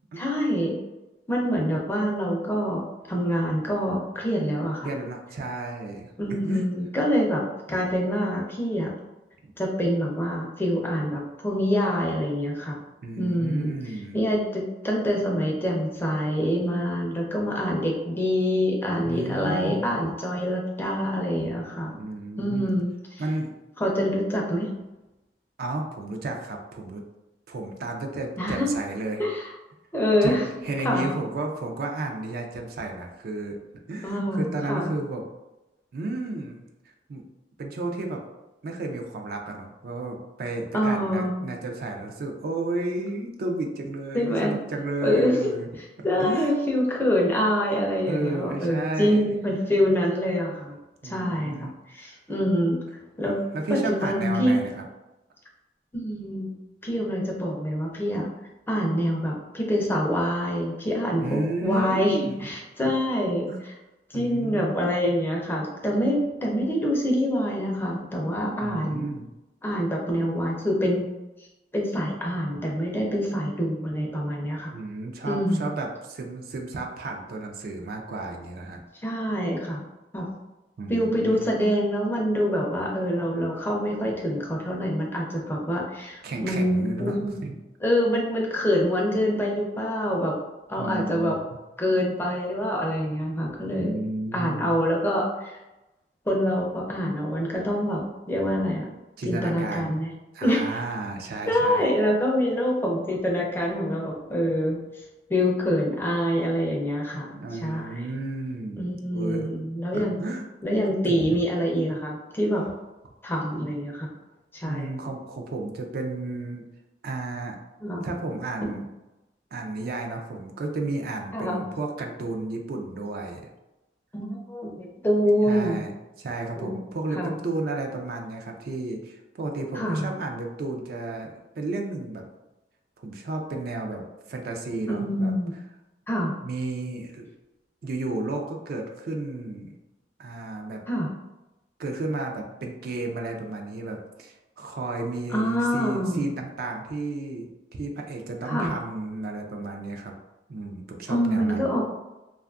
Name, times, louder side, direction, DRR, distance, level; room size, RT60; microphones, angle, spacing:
voice 1, 0.2-0.8 1.3-4.9 6.2-7.4 7.7-8.9 9.6-12.8 13.2-13.7 14.1-22.0 22.4-23.2 23.8-24.7 28.4-28.7 29.2-29.5 29.9-30.4 30.8-31.1 34.0-34.9 40.7-41.3 44.1-44.5 45.0-45.5 46.0-50.8 51.0-52.8 53.2-53.4 53.7-54.6 55.9-56.5 56.8-58.3 58.7-63.7 64.1-69.1 69.6-71.1 71.7-74.8 75.2-75.6 79.0-79.8 80.1-80.3 80.9-87.4 87.8-90.3 90.7-91.4 91.8-94.0 94.3-95.6 96.3-98.9 99.3-100.1 100.4-100.8 101.5-104.8 105.3-108.1 108.8-110.2 110.6-112.7 113.2-114.1 114.5-115.0 117.8-118.0 118.6-118.7 121.3-121.6 124.1-125.8 126.6-126.8 127.2-127.3 129.8-130.1 134.9-135.5 136.1-136.3 140.9-141.1 145.3-146.3 148.4-148.7 151.1-151.8, equal, 15° left, -2 dB, 0.4 m, -25 dB
voice 2, 4.8-6.7 9.4-9.5 13.0-14.2 19.0-20.1 22.0-22.7 23.2-23.5 25.6-27.0 27.5-29.2 30.2-33.6 33.9-35.2 35.9-36.6 37.1-37.2 37.6-38.2 38.6-45.7 46.2-46.5 48.0-49.3 51.0-51.7 52.0-52.1 53.2-54.8 61.2-62.5 62.8-62.9 63.5-63.6 64.1-64.7 68.6-69.3 74.7-78.8 80.8-81.5 86.2-87.6 90.8-91.3 93.8-94.7 99.2-99.9 100.3-101.9 107.1-109.5 109.9-110.5 111.0-111.4 114.6-116.6 117.0-117.6 118.0-118.9 119.5-123.4 125.4-132.2 133.0-135.3 136.4-137.3 137.8-139.8 140.2-140.8 141.8-150.1 150.5-151.8, right 2 dB, 60° right, 2 dB, 0.3 m, -32 dB
2.5 x 2.3 x 2.4 m, 1.0 s
head